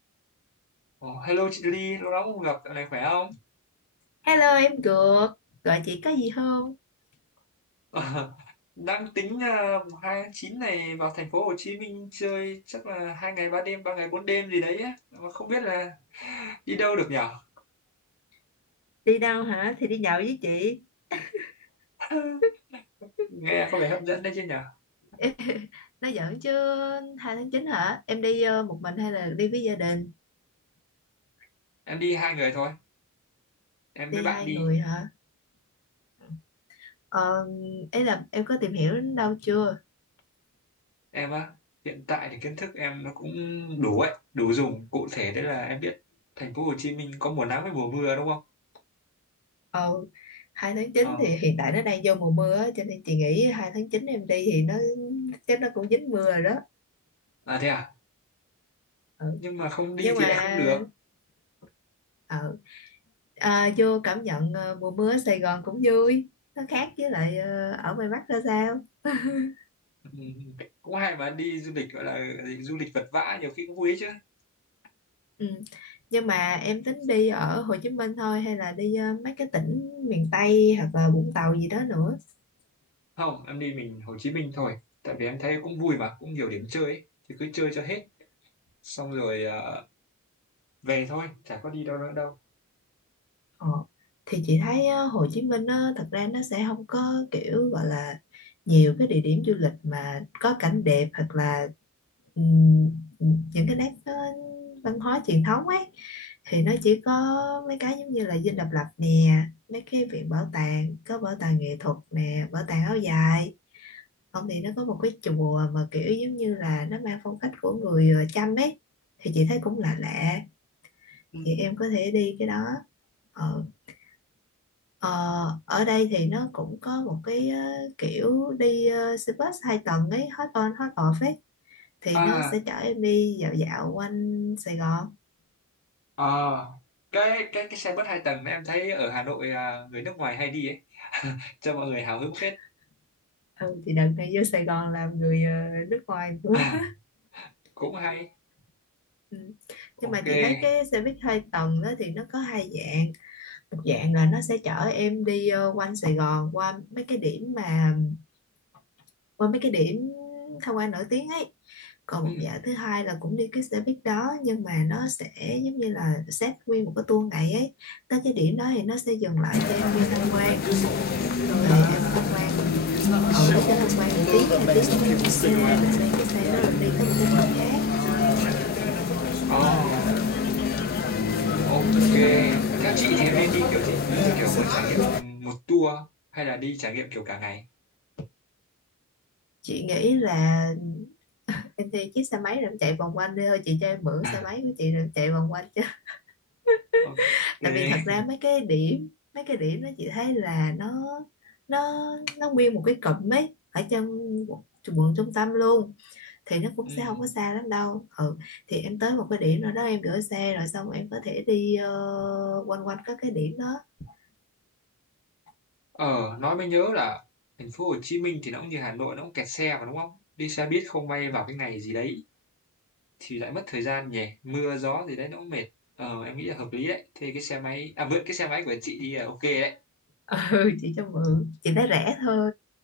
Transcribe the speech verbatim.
Ồ, hello chị Ly, lâu lắm không gặp, dạo này khỏe không? Hello em Được, gọi chị có gì không? Ờ, đang tính uh, hai tháng chín này vào thành phố Hồ Chí Minh chơi chắc là hai ngày ba đêm, ba ngày bốn đêm gì đấy á, mà không biết là đi đâu được nhở? Đi đâu hả? Thì đi nhậu với chị. Nghe có vẻ hấp dẫn đấy chứ nhở? Nó giỡn chứ. Hai tháng chín hả? Em đi ờ, một mình hay là đi với gia đình? Em đi hai người thôi, em với Đi bạn hai đi. người hả? Ờ, ấy là em có tìm hiểu đến đâu chưa? Em á, hiện tại thì kiến thức em nó cũng đủ ấy, đủ dùng. Cụ thể đấy là em biết thành phố Hồ Chí Minh có mùa nắng với mùa mưa đúng không? Ờ, hai tháng chín thì Ờ, hiện tại nó đang vô mùa mưa á, cho nên chị nghĩ hai tháng chín em đi thì nó chắc nó cũng dính mưa rồi đó. à thế à? Ừ. Nhưng mà không đi Nhưng thì lại không được. mà ờ, à, vô cảm nhận ờ, mùa mưa ở Sài Gòn cũng vui. Nó khác với lại ờ, ở ngoài Bắc ra sao? Ừm, cũng hay mà đi du lịch, gọi là, gì, du lịch vật vã nhiều khi cũng vui ấy chứ. Ừ. Nhưng mà em tính đi ở Hồ Chí Minh thôi hay là đi ờ, mấy cái tỉnh miền Tây hoặc là Vũng Tàu gì đó nữa? Không, em đi mình Hồ Chí Minh thôi, tại vì em thấy cũng vui mà, cũng nhiều điểm chơi ấy, thì cứ chơi cho hết, xong rồi, ờ, về thôi, chả có đi đâu nữa đâu. Ờ. Thì chị thấy ờ, Hồ Chí Minh nó thật ra nó sẽ không có kiểu gọi là nhiều cái địa điểm du lịch mà có cảnh đẹp hoặc là ừm, những cái nét ờ, văn hóa truyền thống ấy, thì nó chỉ có mấy cái giống như là Dinh Độc Lập nè, mấy cái viện bảo tàng, có bảo tàng nghệ thuật nè, bảo tàng áo dài. Không thì nó có một cái chùa mà kiểu giống như là nó mang phong cách của người ờ, Chăm ấy, thì chị thấy cũng là lạ, thì Ừm, em có thể đi cái đó. ờ, ờ, Ở đây thì nó cũng có một cái ờ, kiểu đi uh, xe bus hai tầng ấy, hot on hot off ấy, thì nó sẽ à, chở em đi dạo dạo quanh Sài Gòn. ờ, cái cái cái xe buýt hai tầng em thấy ở Hà Nội, à, người nước ngoài hay đi ấy, cho mọi người hào hứng phết. Ừ, thì đợt này vô Sài Gòn làm người ờ, nước ngoài nữa. À, cũng hay, Ừ. Nhưng mà OK. chị thấy cái xe buýt hai tầng đó thì nó có hai dạng. Một dạng là nó sẽ chở em đi ờ, quanh Sài Gòn qua mấy cái điểm mà qua mấy cái điểm tham quan nổi tiếng ấy. Còn một Ừm, dạng thứ hai là cũng đi cái xe buýt đó, nhưng mà nó sẽ giống như là xét nguyên một cái tour ngày ấy, tới cái điểm đó thì nó sẽ dừng lại cho em đi tham quan, rồi em tham quan. Ừ, nó cho tham quan một tiếng hai tiếng xong rồi xe mình lên cái xe đó rồi đi tới một cái điểm khác. ờ. OK. Theo chị thì em nên đi kiểu gì? Đi kiểu một trải nghiệm một tour hay là đi trải nghiệm kiểu cả ngày? Chị nghĩ là em thuê chiếc xe máy rồi em chạy vòng quanh đi thôi, chị cho em mượn xe máy của chị rồi em chạy vòng quanh chứ. Tại vì thật OK. ra mấy cái điểm mấy cái điểm đó chị thấy là nó nó nó nguyên một cái cụm ấy ở trong quận quận trung tâm luôn, thì nó cũng sẽ không có Ừm, xa lắm đâu. Ừ, thì em tới một cái điểm nào đó em gửi xe rồi xong em có thể đi ờ, quanh quanh các cái điểm đó. ờ, nói mới nhớ là thành phố Hồ Chí Minh thì nó cũng như Hà Nội, nó cũng kẹt xe mà đúng không? Đi xe buýt không may vào cái ngày gì đấy thì lại mất thời gian nhỉ, mưa gió gì đấy nó cũng mệt. Ờ, em nghĩ là hợp lý đấy. Thuê cái xe máy, à mượn cái xe máy của chị đi là OK đấy. Ừ, chị cho mượn, chị thấy rẻ thôi.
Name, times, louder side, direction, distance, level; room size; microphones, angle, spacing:
voice 1, 1.0-3.4 7.9-8.4 8.8-17.4 22.0-22.4 23.3-24.7 25.1-25.2 31.9-32.8 34.0-34.7 41.1-41.5 41.8-46.0 46.4-48.4 51.0-51.3 57.5-57.9 59.4-60.8 70.1-74.2 83.2-84.8 85.0-87.0 87.3-88.1 88.8-89.8 90.8-92.3 121.3-121.6 132.1-132.6 136.2-136.8 137.1-142.6 146.5-146.8 147.3-147.5 147.8-148.3 150.0-150.6 162.2-162.5 171.6-172.5 179.5-180.2 181.6-186.1 186.3-187.6 194.2-194.5 197.0-197.1 197.6-198.2 206.9-207.3 216.0-217.2 217.6-222.2 223.2-225.7 226.0-229.8, left 3 dB, 60° left, 1.1 m, -29 dB
voice 2, 4.2-5.3 5.6-6.7 19.1-20.8 21.1-21.5 22.4-22.5 23.2-24.0 25.2-30.1 34.1-35.1 36.2-36.4 36.8-39.8 49.7-56.6 59.2-59.4 60.0-60.9 62.3-62.9 63.4-66.3 66.6-69.5 75.4-82.2 93.6-93.9 94.3-101.7 102.4-113.5 113.8-114.0 114.3-118.8 119.2-120.5 121.1-121.2 121.4-122.8 123.4-123.7 125.0-131.4 132.0-135.1 142.4-142.5 143.6-146.9 147.8-147.9 149.3-158.2 159.4-170.7 171.6-172.9 173.3-177.8 181.3-181.6 189.6-191.1 191.5-196.2 196.7-199.1 199.3-201.3 201.7-213.8 230.3-232.5, left 4 dB, 85° left, 0.6 m, -26 dB
sound 1, 169.5-185.2, left 5 dB, 45° left, 0.3 m, -24 dB
3.2 x 2.3 x 2.4 m
head